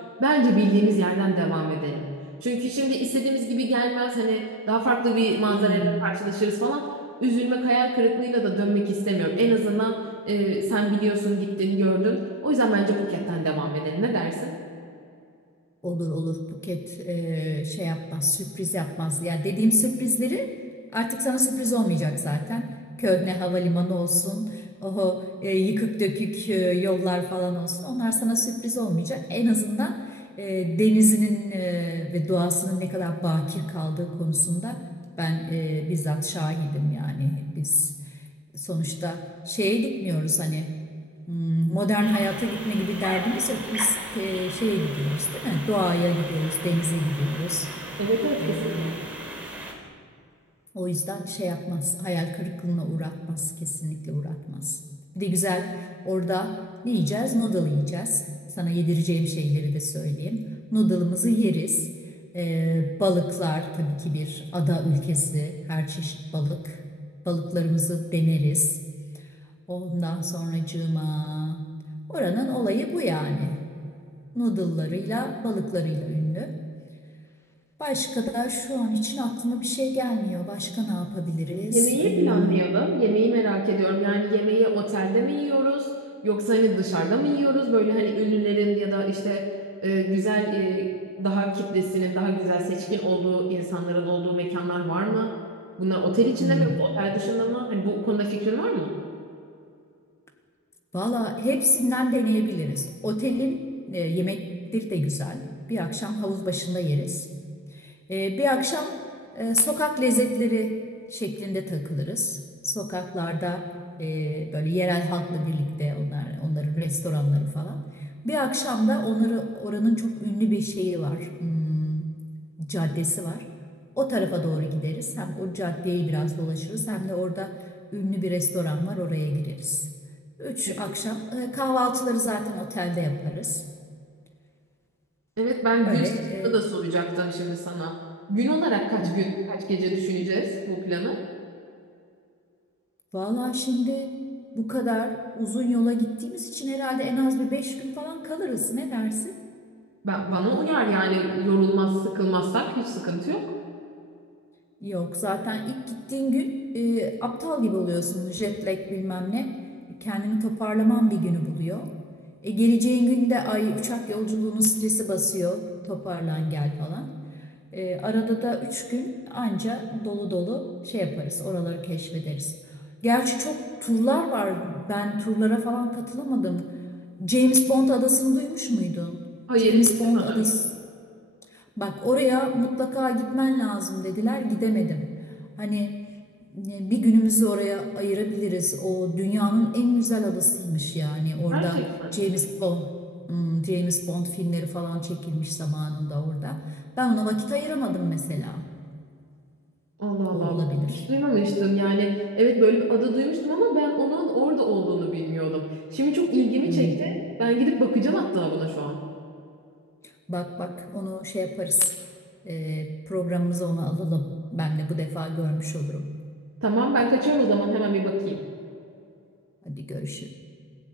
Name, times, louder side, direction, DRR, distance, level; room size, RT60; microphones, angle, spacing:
voice 1, 0.2-2.0 2.4-6.9 7.2-14.5 48.0-48.9 81.7-85.9 86.2-89.4 89.8-90.9 91.2-95.3 95.8-98.9 130.7-130.8 135.4-136.1 136.4-138.0 138.3-141.2 150.0-153.5 179.5-179.9 180.1-180.4 191.5-192.2 200.0-200.6 200.9-205.6 205.9-209.0 216.6-218.4, right 2 dB, 65° right, 0 dB, 2.2 m, -23 dB
voice 2, 5.5-6.1 15.8-20.5 20.9-22.7 23.0-34.8 35.2-37.9 38.5-40.7 41.3-47.7 48.4-49.0 50.7-54.8 55.2-56.6 56.8-58.2 58.6-61.8 62.3-66.8 67.3-68.7 69.7-71.6 72.1-73.6 74.3-76.5 77.8-82.7 96.4-96.7 100.9-103.6 103.9-104.4 104.7-105.4 105.7-107.3 107.8-108.9 109.3-110.8 111.1-112.4 112.6-113.6 114.0-117.8 118.2-122.1 122.6-123.5 124.0-127.5 127.9-129.8 130.4-133.6 135.9-136.5 139.0-139.3 143.1-144.1 144.5-149.3 154.8-159.5 160.0-161.9 162.4-167.1 167.7-172.5 173.0-176.7 177.2-179.3 179.6-180.6 181.8-185.1 185.6-186.0 186.5-191.8 192.1-192.9 193.3-196.6 197.0-198.7 200.3-201.1 206.6-207.2 210.3-211.9 212.4-214.3 214.5-216.1 219.7-220.3, equal, 10° left, 5 dB, 2.0 m, -26 dB
sound 1, 42.0-49.7, right 1 dB, 5° right, 3.7 m, -36 dB
29.0 x 16.0 x 9.8 m, 2.4 s
head